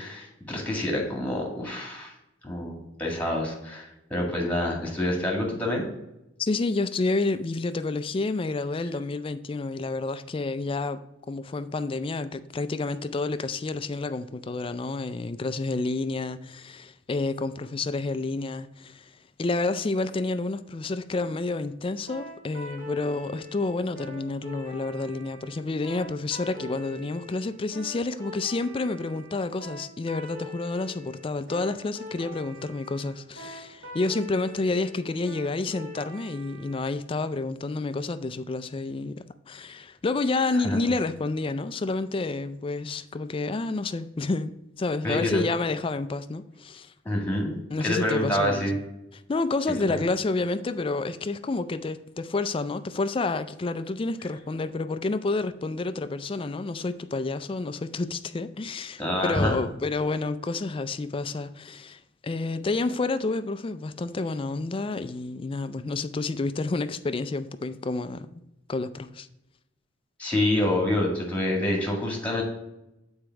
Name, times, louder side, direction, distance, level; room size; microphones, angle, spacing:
voice 1, 0.0-2.1 2.4-5.9 40.5-40.8 45.0-45.4 47.0-48.8 49.9-50.0 59.0-59.6 70.2-72.4, left 1 dB, 10° left, 1.9 m, -27 dB
voice 2, 6.4-11.0 11.3-19.0 19.4-46.9 47.7-48.7 49.3-68.4 68.7-69.3, left 3 dB, 30° left, 0.4 m, -29 dB
sound 1, 22.1-36.9, left 2 dB, 85° right, 2.3 m, -43 dB
7.1 x 4.4 x 4.6 m
head